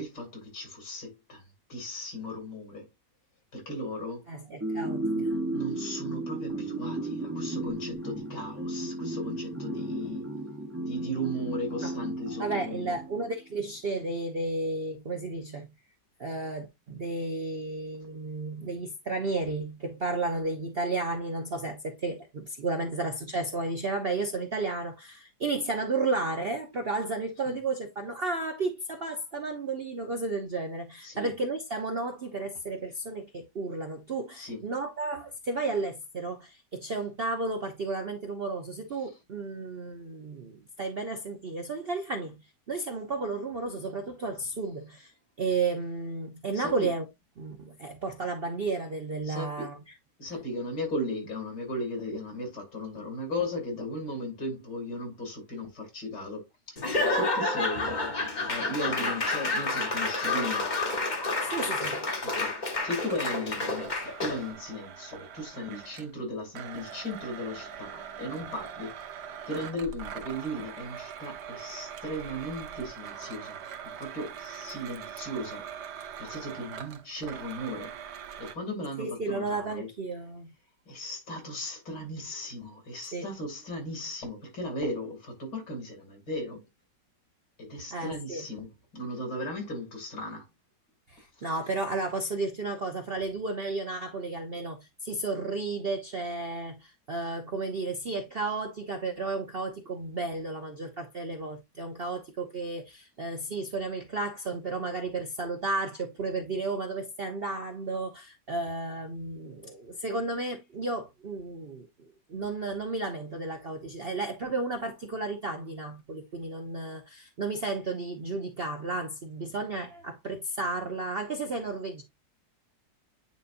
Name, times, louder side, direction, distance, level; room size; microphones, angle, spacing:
voice 1, 0.0-2.9 3.5-4.2 5.1-10.3 10.9-12.9 27.5-27.6 31.0-31.3 34.3-34.6 39.0-39.1 46.5-46.9 49.2-49.7 50.2-58.0 58.5-60.7 62.2-63.9 64.2-68.9 69.5-73.6 73.8-75.7 76.2-77.9 78.4-79.9 80.9-86.6 87.6-90.5 91.4-91.5, left 1 dB, 70° left, 3.3 m, -36 dB
voice 2, 4.3-5.3 11.8-11.9 12.4-15.7 16.2-42.3 42.7-45.1 45.4-47.0 47.4-49.9 61.4-62.1 79.0-80.5 83.1-83.3 87.9-88.4 91.1-122.0, right 3 dB, 50° right, 0.7 m, -33 dB
sound 1, 4.6-13.4, right 2 dB, 10° right, 0.8 m, -34 dB
Laughter / Applause / Crowd, 56.8-64.5, left 2 dB, 30° left, 1.1 m, -29 dB
Domestic sounds home sounds, 62.7-66.1 66.5-78.6, right 8 dB, 70° right, 1.4 m, -42 dB
9.3 x 4.0 x 2.5 m
omnidirectional pair, 1.9 m